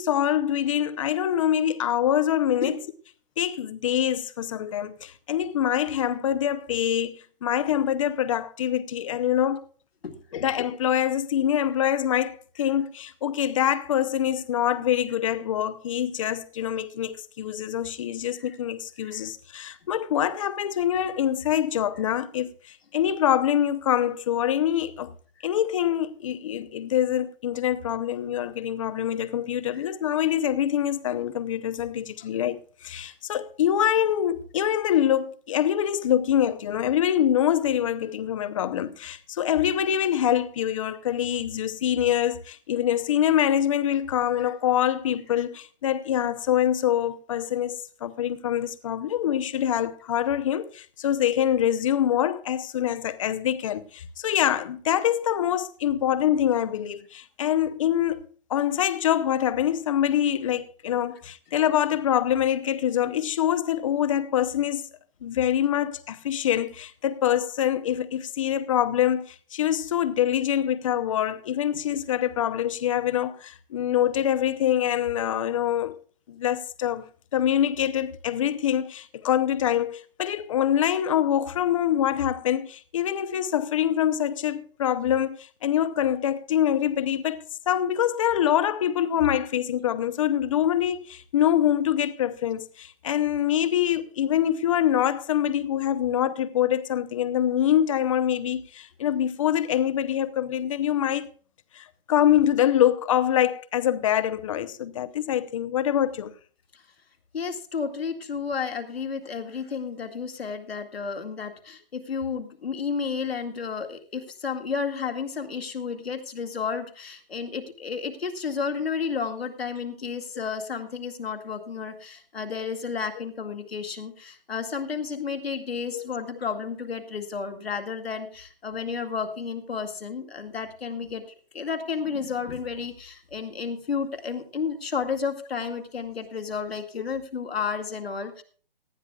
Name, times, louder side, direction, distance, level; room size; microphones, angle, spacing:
voice 1, 0.0-2.8 3.4-7.1 7.4-9.6 10.3-25.1 25.4-64.8 65.2-76.0 76.3-101.3 101.7-106.3 125.2-125.3 125.9-126.1, left 10 dB, 35° left, 0.8 m, -25 dB
voice 2, 10.0-10.4 19.0-19.3 71.7-71.8 106.7-106.8 107.3-131.2 131.5-138.4, left 6 dB, 90° left, 2.1 m, -32 dB
18.5 x 12.5 x 2.4 m
hypercardioid pair, 160°, 29 cm